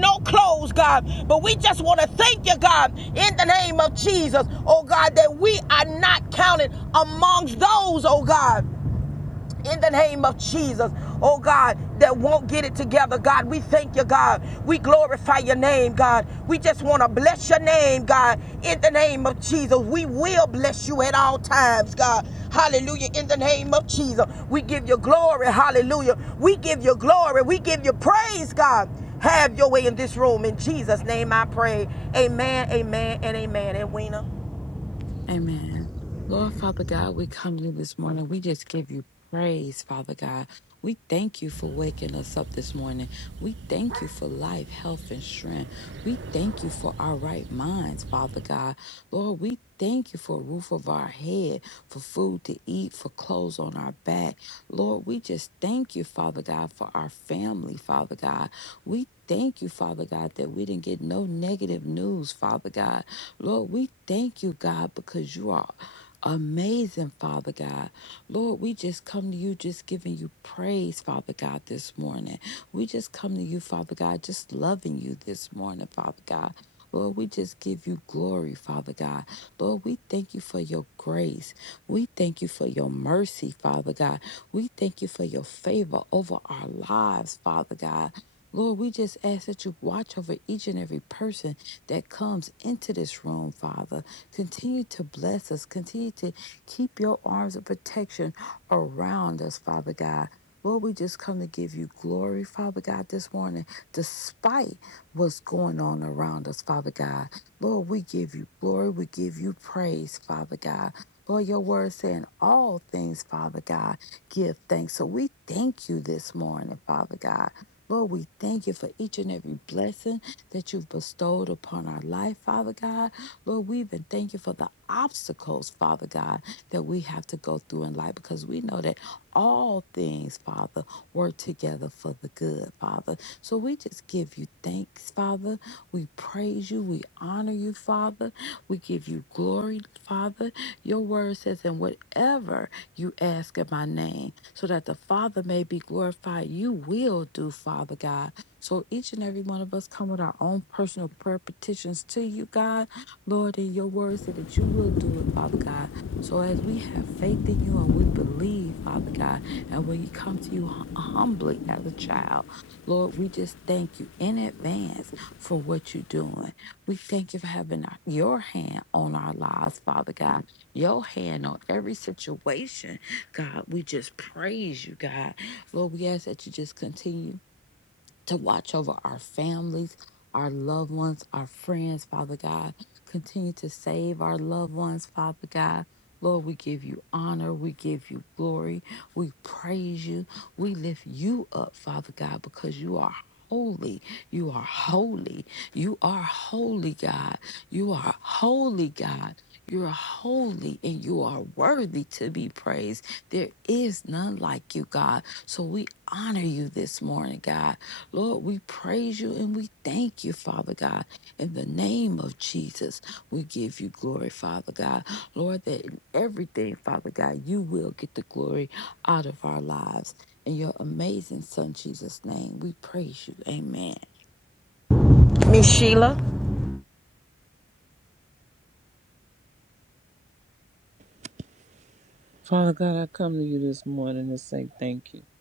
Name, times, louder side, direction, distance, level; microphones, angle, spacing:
voice 1, 0.0-35.3 36.0-36.5 224.9-226.8, equal, ahead, 0.5 m, -19 dB
voice 2, 35.3-35.9 36.3-39.0 39.3-76.5 76.9-88.1 88.5-100.3 100.6-148.3 148.6-170.5 170.7-177.4 178.3-179.9 180.3-182.7 183.1-185.8 186.2-193.2 193.5-199.3 199.7-211.0 211.4-220.1 220.5-224.0, left 3 dB, 70° left, 1.4 m, -29 dB
sound 1, 41.5-48.5, right 3 dB, 65° right, 0.7 m, -38 dB
Thunder, 154.1-163.9 164.2-165.3, left 6 dB, 90° left, 0.4 m, -30 dB
voice 3, 232.5-235.2, right 2 dB, 35° right, 0.8 m, -27 dB
head